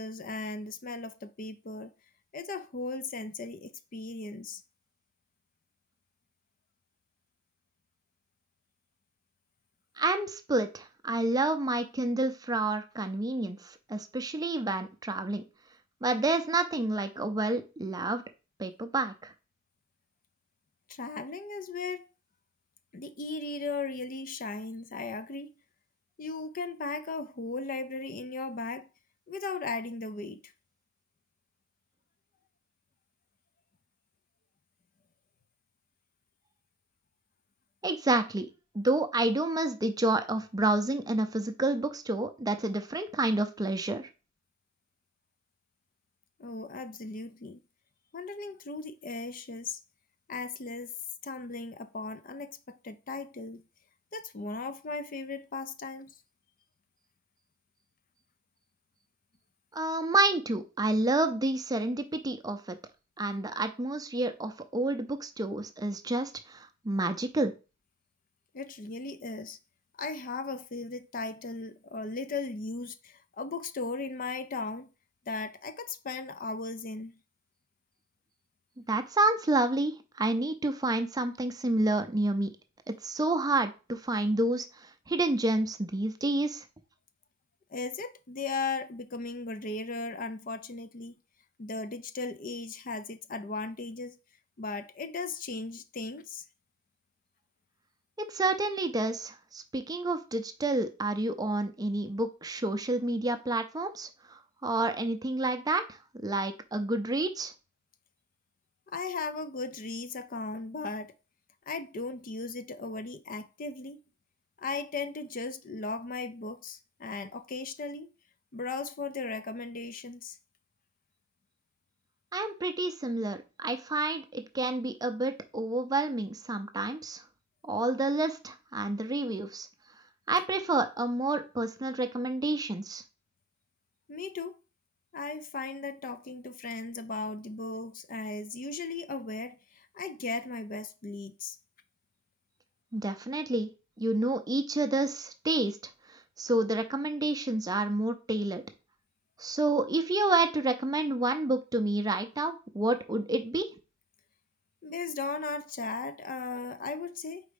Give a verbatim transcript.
and the smell of the paper. It's a whole sensory experience. I'm split. I love my Kindle for convenience, especially when traveling. But there's nothing like a well loved paperback. Traveling is where the e-reader really shines, I agree. You can pack a whole library in your bag without adding the weight. Exactly. Though I do miss the joy of browsing in a physical bookstore, that's a different kind of pleasure. Oh, absolutely. Wandering through the ashes, Atlas stumbling upon unexpected titles. That's one of my favorite pastimes. Uh, mine too. I love the serendipity of it, and the atmosphere of old bookstores is just magical. It really is. I have a favorite title, a little used, a bookstore in my town that I could spend hours in. That sounds lovely. I need to find something similar near me. It's so hard to find those hidden gems these days. Is it? They are becoming rarer, unfortunately. The digital age has its advantages, but it does change things. It certainly does. Speaking of digital, are you on any book social media platforms or anything like that? Like a Goodreads? I have a Goodreads account, but I don't use it very actively. I tend to just log my books and occasionally browse for the recommendations. I am pretty similar. I find it can be a bit overwhelming sometimes. All the list and the reviews. I prefer a more personal recommendations. Me too. I find that talking to friends about the books is usually a where I get my best leads. Definitely, you know each other's taste, so the recommendations are more tailored. So, if you were to recommend one book to me right now, what would it be? Based on our chat, uh, I would say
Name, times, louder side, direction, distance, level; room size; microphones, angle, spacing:
voice 1, 0.0-1.9 2.3-4.6 20.9-22.1 22.9-25.5 26.2-28.9 29.3-30.5 46.4-47.6 48.1-49.8 50.3-50.9 51.2-53.6 54.1-56.1 68.5-69.6 69.9-74.9 75.3-77.2 87.7-91.2 91.6-94.2 94.6-96.4 108.9-111.1 111.7-114.0 114.6-118.1 118.5-120.4 134.1-134.6 135.1-141.6 154.8-157.4, left 3 dB, 45° left, 0.5 m, -37 dB
voice 2, 10.0-15.4 16.0-18.2 18.6-19.3 37.8-38.5 38.7-44.1 59.7-62.8 63.2-67.5 78.9-82.5 82.9-86.6 98.2-107.5 122.3-127.2 127.6-129.7 130.3-133.0 142.9-143.7 144.0-145.8 146.1-148.6 149.4-153.7, right 2 dB, 20° right, 0.5 m, -29 dB
4.6 x 4.1 x 5.1 m
head